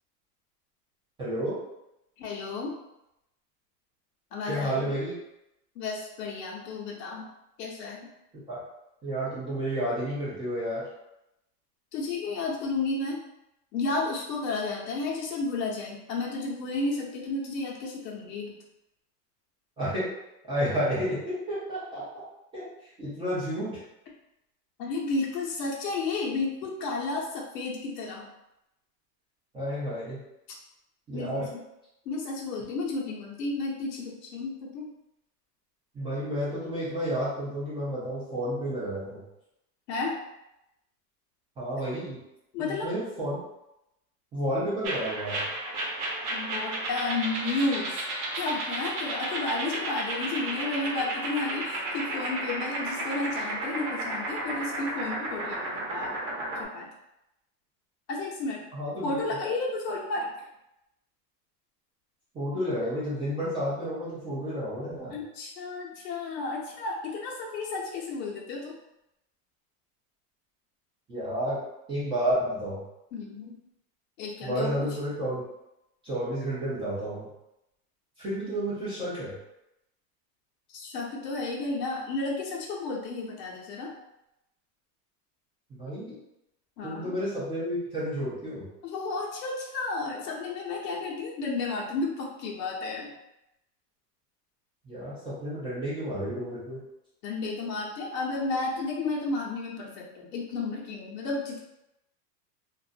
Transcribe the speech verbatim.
Hello. Hello. आवाज क्या आ हाल है रही है? मेरी? बस बढ़िया, तू बता कैसा है? यार तुम तो मुझे याद ही नहीं करते हो यार। तुझे क्यों याद करूंगी मैं? याद उसको करा जाता है जिसे भूला जाए। अब मैं तुझे भूल ही नहीं सकती तो मैं तुझे याद कैसे करूंगी? ये बता। आए आए आए इतना झूठ। अरे बिल्कुल सच है, ये बिल्कुल काला सफेद की तरह। आए हाय बिल्कुल यार। सच। मैं सच बोलती हूँ, मैं झूठ नहीं बोलती, मैं इतनी अच्छी बच्ची हूँ, पता है? भाई मैं तो तुम्हें इतना याद करता हूँ कि मैं बताऊँ फोन पे लगा रहता हूँ। है? हाँ भाई। मतलब? तुम्हें फोन वॉलपेपर लगाया हुआ है। What a news! क्या है तेरा तो गाली छुपा देनी चाहिए ना मैंने बात तो तुम्हारी। कि फोन पे मतलब जिसको ना जानते हो ना पहचानते हो, बट उसकी फोन पे फोटो लगा दी। वाह, क्या बात है। अच्छा एक मिनट। हाँ तो फोटो लगाई है कुछ और मार के? फोटो लगाए भाई, जब दिन भर साथ में रहूंगा तो फोटो ही लगाऊंगा यार। अच्छा अच्छा। अच्छा इतना सब ये सच कैसे बोल देते हो तुम? यार एक बात बताओ। हम्म। एक क्या, दो तुम्हारे साथ मैं पूछ? पूरे चौबीस चौबीस घंटे बिताता हूँ, फिर भी तुम्हें मुझ पर शक है। शक तो है ही कहीं ना, लड़के सच को बोलते ही, बता दे जरा। भाई तुम तो हाँ। मेरे सपने में भी पीछा नहीं छोड़ती हो। ओह अच्छा अच्छा, सपने में मैं क्या करती हूँ? डंडे मारती हूँ, तो पक्की बात है। यार सपने में डंडे क्यों मारोगे तुम मेरे पे? डंडे तो मारते हैं, अगर मैं तो देख, मैं तो मारने में परफेक्ट हूँ, एक नंबर की हूँ मतलब जित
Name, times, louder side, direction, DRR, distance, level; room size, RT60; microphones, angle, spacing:
voice 1, 1.2-1.6 4.5-5.2 8.5-8.6 9.0-10.9 19.8-20.1 20.5-22.2 22.5-22.7 23.0-23.8 29.5-30.2 31.1-31.5 35.9-39.2 41.6-42.2 42.6-43.4 44.3-45.5 58.7-59.4 62.3-65.1 71.1-71.6 71.9-72.8 74.4-75.4 76.0-77.3 78.2-79.4 85.7-86.1 86.8-88.7 94.8-96.8, equal, 10° right, -11 dB, 0.3 m, -31 dB
voice 2, 2.2-2.7 4.3-4.9 5.7-7.3 7.6-8.1 11.9-13.2 13.7-18.5 24.8-28.3 31.1-31.6 32.1-34.9 39.9-40.2 42.5-42.9 46.3-48.0 48.3-56.2 56.6-56.9 58.1-58.7 59.0-60.3 65.1-68.7 73.1-73.6 74.2-74.9 80.7-83.9 86.8-87.1 88.8-93.1 97.2-101.6, left 3 dB, 85° left, -2 dB, 0.9 m, -32 dB
sound 1, 44.8-56.7, right 2 dB, 55° right, 0.8 m, -33 dB
2.5 x 2.0 x 2.5 m, 0.87 s
supercardioid pair, 130°, 49 cm